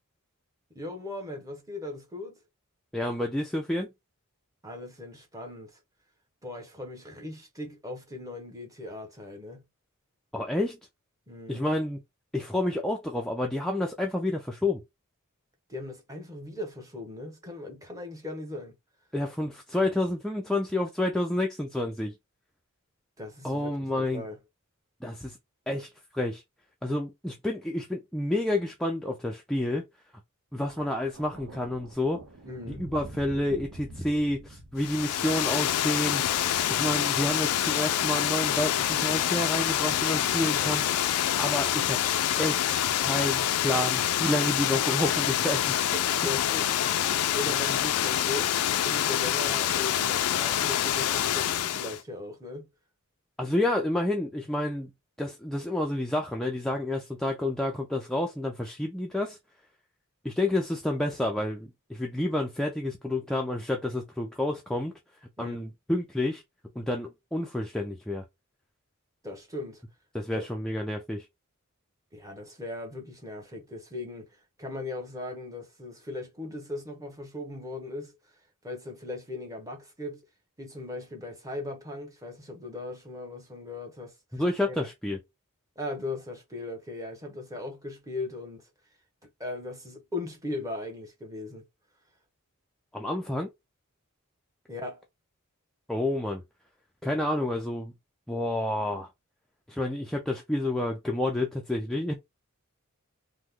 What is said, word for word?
Jo, Mohammed, was geht? Alles gut? Ja, und bei dir, Sophie? Alles entspannt. Boah, ich freue mich richtig auf den neuen G T A-Teil, ne? Oh, echt? Ich Mhm. meine, ich freue mich auch drauf, aber die haben das einfach wieder verschoben. Die haben das einfach wieder verschoben, ne? Das kann, kann eigentlich gar nicht sein. Ja, von zwanzig fünfundzwanzig auf zwanzig sechsundzwanzig. Das ist Oh wirklich mein, brutal. das ist echt frech. Also, ich bin, ich bin mega gespannt auf das Spiel, was man da alles machen kann und so. Die Mhm. Überfälle, et cetera, wie die Missionen aussehen. Ich meine, die haben jetzt zum ersten Mal einen neuen weiblichen Charakter reingebracht, den man spielen kann. Aber ich habe echt keinen Plan, wie lange die noch brauchen werden. Ja, es ist, oder man sieht schon so, umso länger äh, die das machen, desto besser wird das Spiel vielleicht ja auch, ne? Also ja, immerhin. Ich meine, das, das ist immer so die Sache, ne? Die sagen erst so, da und da kommt das raus und dann verschieben die das. Ich denke, das ist dann besser, weil ich würde lieber ein fertiges Produkt haben, anstatt dass das Produkt rauskommt, Ja, an pünktlich und dann unvollständig wäre. das stimmt. Das wäre schon mega nervig. Ja, das wäre wirklich nervig. Deswegen kann man ja auch sagen, dass es vielleicht gut ist, dass nochmal verschoben worden ist, weil es dann vielleicht weniger Bugs gibt, wie zum Beispiel bei Cyberpunk. Ich weiß nicht, ob du da schon mal was von gehört hast. So, ich hab Ja. das Spiel. Ah, du hast das Spiel, okay, ja, ich habe das ja auch gespielt und äh, das ist unspielbar eigentlich gewesen. Am Anfang? Ja, Oh Mann. Keine Ahnung, also, boah. Ich meine, ich habe das Spiel sogar gemoddet tatsächlich.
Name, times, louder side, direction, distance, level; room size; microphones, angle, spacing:
voice 1, 0.7-2.4 4.6-5.8 6.4-9.6 11.3-11.7 15.7-18.7 23.2-24.4 32.5-32.9 45.9-46.8 47.3-48.6 48.8-52.7 65.4-65.6 69.2-69.8 70.3-70.5 72.1-78.2 78.6-80.2 80.6-84.9 85.8-88.7 89.4-91.7 94.7-95.0, left 2 dB, 15° right, 0.9 m, -38 dB
voice 2, 2.9-3.9 10.3-10.8 11.5-12.0 12.3-14.8 19.1-22.1 23.4-24.2 25.0-25.4 25.7-26.4 26.8-29.8 30.5-32.2 32.8-36.3 36.7-41.0 41.4-42.0 42.4-42.6 43.0-45.8 53.4-54.9 55.2-59.4 60.2-64.9 65.4-66.4 66.8-68.2 70.1-71.3 84.3-85.2 92.9-93.5 95.9-96.4 97.0-97.9 98.3-99.1 99.7-102.1, left 1 dB, ahead, 0.4 m, -29 dB
Thunder, 30.6-36.9 37.9-38.2, right 2 dB, 85° right, 0.8 m, -47 dB
Water, 34.8-52.0, left 11 dB, 85° left, 0.4 m, -26 dB
3.0 x 2.1 x 3.5 m
head